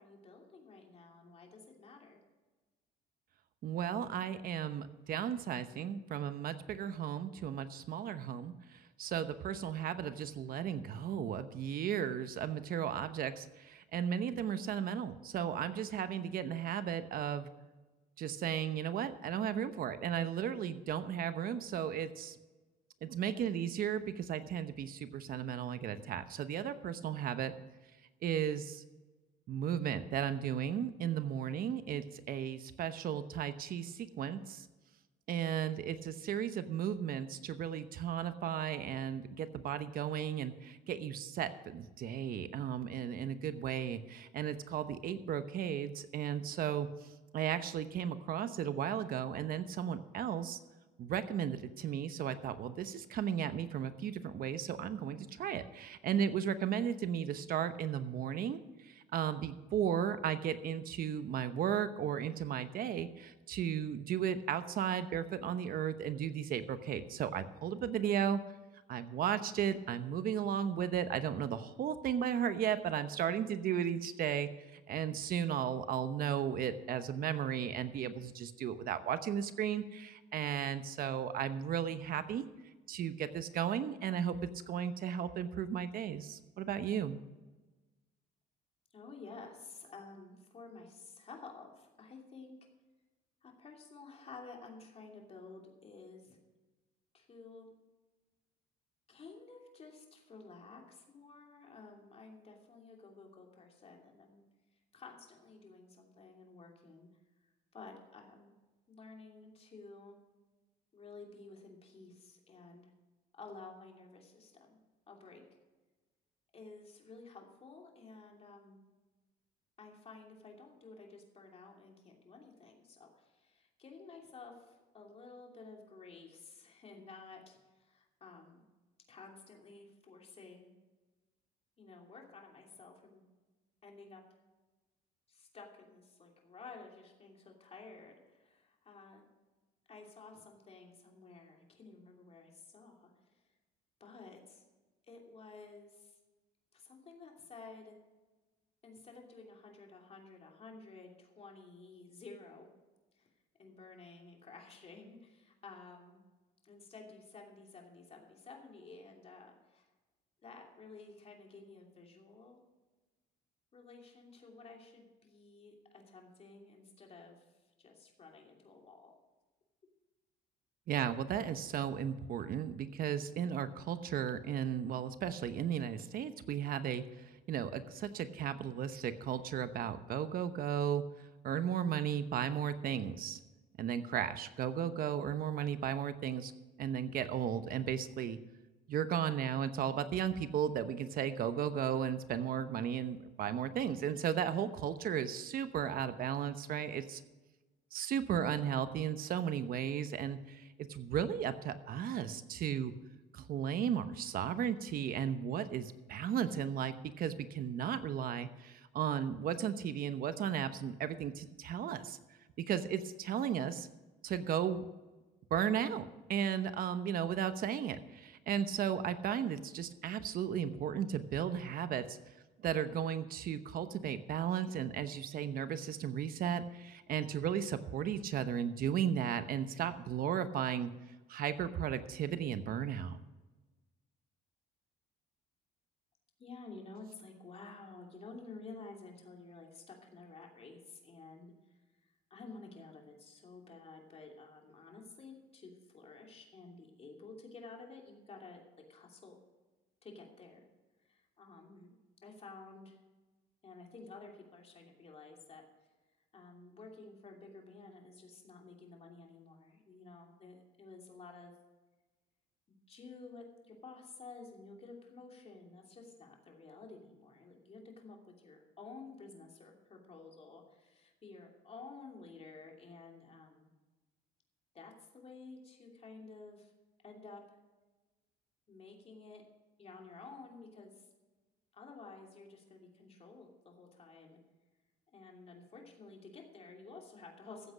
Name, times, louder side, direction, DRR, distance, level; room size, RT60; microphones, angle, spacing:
voice 1, 0.0-2.2 88.9-92.6 93.4-96.4 97.1-97.7 99.1-104.4 104.9-107.1 107.4-108.5 108.9-110.2 110.9-112.9 113.3-114.8 115.1-115.4 116.5-118.8 119.8-128.7 129.1-130.7 131.8-133.2 133.8-134.2 135.3-139.3 139.9-143.4 144.0-144.6 145.1-146.2 146.7-148.0 148.8-152.7 153.1-153.3 153.6-156.2 156.6-159.9 160.4-162.6 163.7-165.7 166.1-167.5 167.8-169.1 236.4-249.4 250.0-250.7 251.0-252.0 252.2-253.0 253.6-255.7 256.3-261.5 262.9-273.7 274.7-276.7 277.0-277.6 278.7-279.4 279.8-281.1 281.7-284.4 285.1-287.7, left 4 dB, 35° left, 1 dB, 2.9 m, -53 dB
voice 2, 3.6-17.5 18.2-22.4 23.0-27.5 28.2-28.8 29.5-34.7 35.3-46.9 47.3-50.6 51.0-68.4 68.9-82.4 82.9-87.2 170.9-181.0 181.4-183.4 183.8-186.5 186.8-188.4 188.9-197.2 197.9-202.9 203.3-212.2 212.7-213.9 214.2-214.8 215.5-216.0 216.3-222.2 222.6-230.9 231.3-233.2, right 9 dB, 60° right, 12 dB, 0.9 m, -35 dB
14.5 x 7.8 x 5.2 m, 1.2 s
cardioid pair, 110°, 17 cm